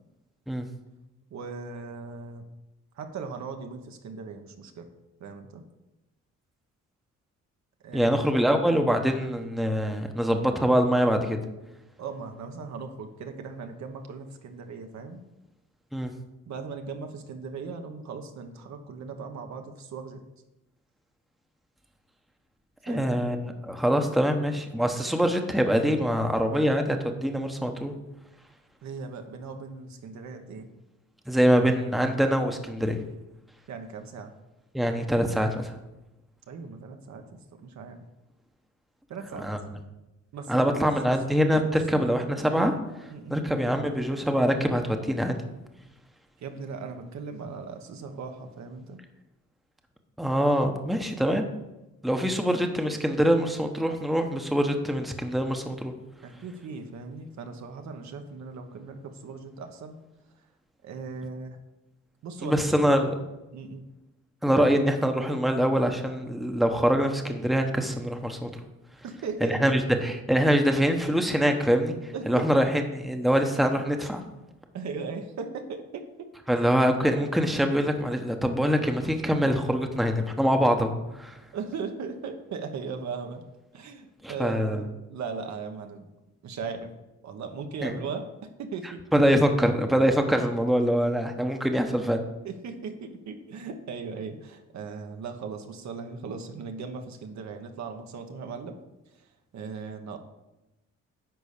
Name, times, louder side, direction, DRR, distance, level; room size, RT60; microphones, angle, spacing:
voice 1, 1.3-2.5 2.9-4.9 5.2-5.6 7.8-8.4 12.0-15.2 16.5-20.2 22.9-23.2 28.8-30.7 33.7-34.3 36.5-38.0 39.1-39.5 40.3-40.9 41.5-42.0 43.1-43.4 46.4-49.0 52.1-52.5 56.2-60.0 60.8-61.6 62.2-62.6 62.9-63.9 69.0-69.8 72.1-72.6 73.3-73.4 74.7-76.8 81.5-83.4 83.7-86.1 86.4-86.9 87.2-89.0 92.4-98.8 99.1-100.2, right 5 dB, 65° right, 5 dB, 1.1 m, -38 dB
voice 2, 7.9-11.4 15.9-16.1 22.8-27.9 31.3-33.0 34.7-35.7 39.4-39.6 40.5-45.4 50.2-51.4 52.0-55.9 62.4-63.1 64.4-68.5 69.4-74.2 76.5-81.4 84.2-84.8 87.8-87.9 89.1-92.2, equal, ahead, 4 dB, 1.0 m, -24 dB
10.5 x 4.1 x 6.6 m, 0.99 s
cardioid pair, 90°, 30 cm